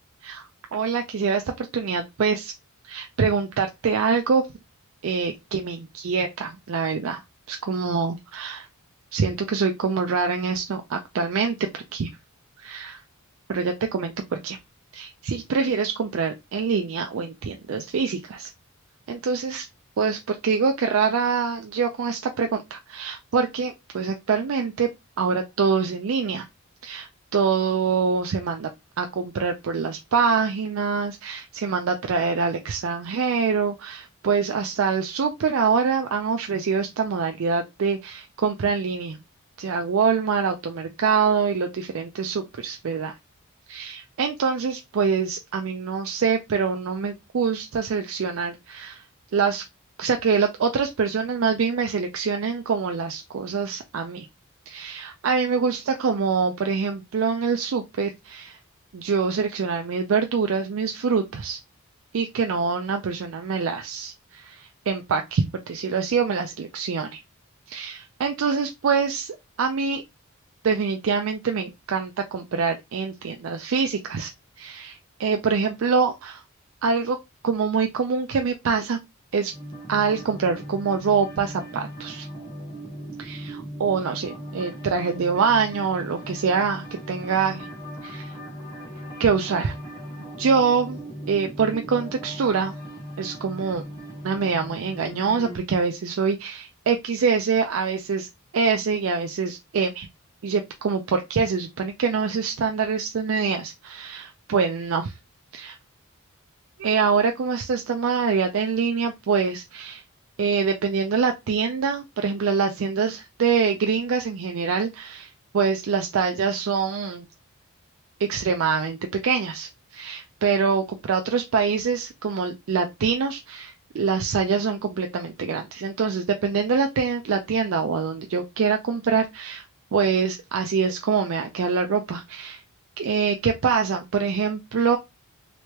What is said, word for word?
Hola, quisiera esta oportunidad, pues, preguntarte algo eh, que me inquieta, la verdad. Es como, siento que soy como rara en esto actualmente, porque, pero ya te comento por qué. Si prefieres comprar en línea o en tiendas físicas. Entonces, pues, ¿por qué digo que rara yo con esta pregunta? Porque, pues, actualmente ahora todo es en línea. Todo se manda a comprar por las páginas, se manda a traer al extranjero, pues hasta el súper ahora han ofrecido esta modalidad de compra en línea, sea Walmart, Automercado y los diferentes supers, ¿verdad? Entonces, pues a mí no sé, pero no me gusta seleccionar las, o sea, que las otras personas más bien me seleccionen como las cosas a mí. A mí me gusta como, por ejemplo, en el súper, yo seleccionar mis verduras, mis frutas y que no una persona me las empaque, por decirlo así, o me las seleccione. Entonces, pues a mí definitivamente me encanta comprar en tiendas físicas. Eh, por ejemplo, algo como muy común que me pasa es al comprar como ropa, zapatos o no sé, eh, trajes de baño, lo que sea que tenga que usar. Yo, eh, por mi contextura, es como una medida muy engañosa porque a veces soy equis ese, a veces ese y a veces eme. Y yo, como, ¿por qué? Se supone que no es estándar estas medidas. Pues no. Eh, ahora como está esta modalidad en línea, pues eh, dependiendo de la tienda, por ejemplo, las tiendas de gringas en general, pues las tallas son extremadamente pequeñas. Pero para otros países como latinos, las tallas son completamente grandes. Entonces, dependiendo de la, te- la tienda o a donde yo quiera comprar, pues así es como me va a quedar la ropa. Eh, ¿qué pasa? Por ejemplo,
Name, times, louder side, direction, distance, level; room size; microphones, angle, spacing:
voice 1, 0.7-2.5 2.8-4.4 5.0-7.2 7.5-8.7 9.1-12.1 12.6-13.0 13.5-14.6 14.9-18.5 19.1-19.7 20.0-24.9 25.2-26.5 26.8-28.7 29.0-39.2 39.6-43.1 43.7-49.0 49.3-49.6 50.0-54.3 54.7-58.6 58.9-61.6 62.1-67.2 67.7-70.0 70.6-74.3 74.6-76.4 76.8-77.2 77.4-79.0 79.3-79.5 79.9-82.3 83.2-87.7 88.0-88.3 89.2-89.7 90.4-91.0 91.3-92.7 93.2-93.9 94.2-98.3 98.5-100.1 100.4-105.1 105.5-105.8 106.8-110.0 110.4-117.3 118.2-129.6 129.9-132.6 133.0-135.0, right 5 dB, 60° right, 0.4 m, -25 dB
sound 1, 79.5-95.6, equal, 25° left, 1.3 m, -38 dB
3.2 x 3.1 x 3.0 m
head